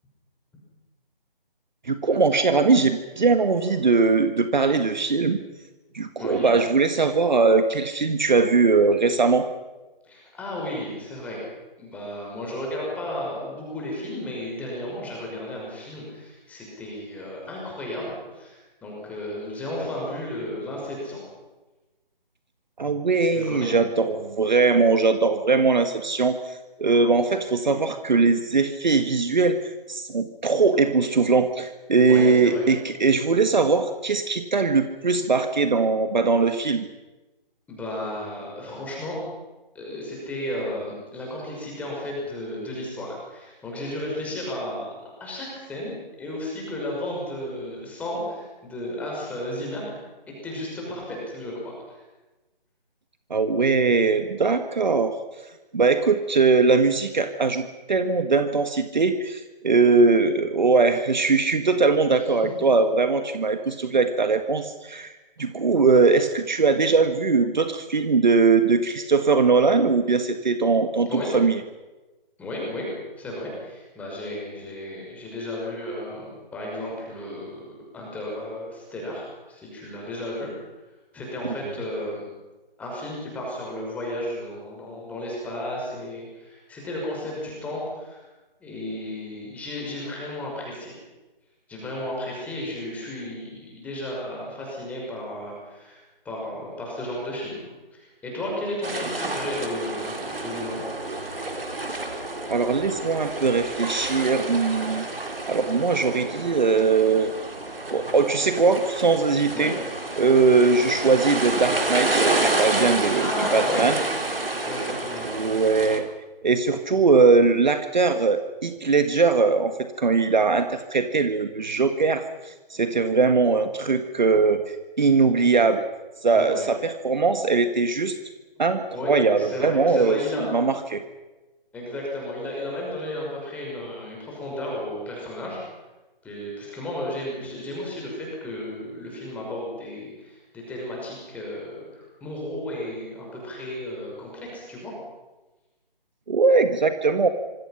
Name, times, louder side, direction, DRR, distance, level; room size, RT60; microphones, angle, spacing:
voice 1, 1.8-5.4 5.9-9.5 22.8-36.9 53.3-55.2 55.7-65.1 65.4-71.6 81.4-81.5 102.5-105.0 105.5-107.3 107.9-109.7 110.2-114.0 115.2-116.1 116.4-125.8 126.2-128.2 128.6-130.2 130.5-131.0 146.3-147.3, right 4 dB, 50° right, 9 dB, 1.7 m, -21 dB
voice 2, 6.2-6.5 10.1-11.4 11.8-21.2 23.3-23.7 32.1-32.6 37.7-39.2 39.7-44.9 45.2-45.9 46.2-49.9 50.4-52.0 62.2-62.3 71.1-71.5 72.4-72.9 73.2-80.5 81.1-82.2 82.8-88.3 88.6-90.9 91.7-97.6 97.9-100.8 109.5-109.7 113.2-113.9 114.7-115.2 126.3-126.7 128.9-130.5 131.7-135.6 136.2-140.4 140.7-144.9, left 1 dB, 5° left, -3 dB, 5.8 m, -33 dB
sound 1, 98.8-116.0, right 2 dB, 75° right, 4.0 m, -29 dB
26.0 x 25.5 x 5.9 m, 1.1 s
figure-of-eight pair, 155°, 29 cm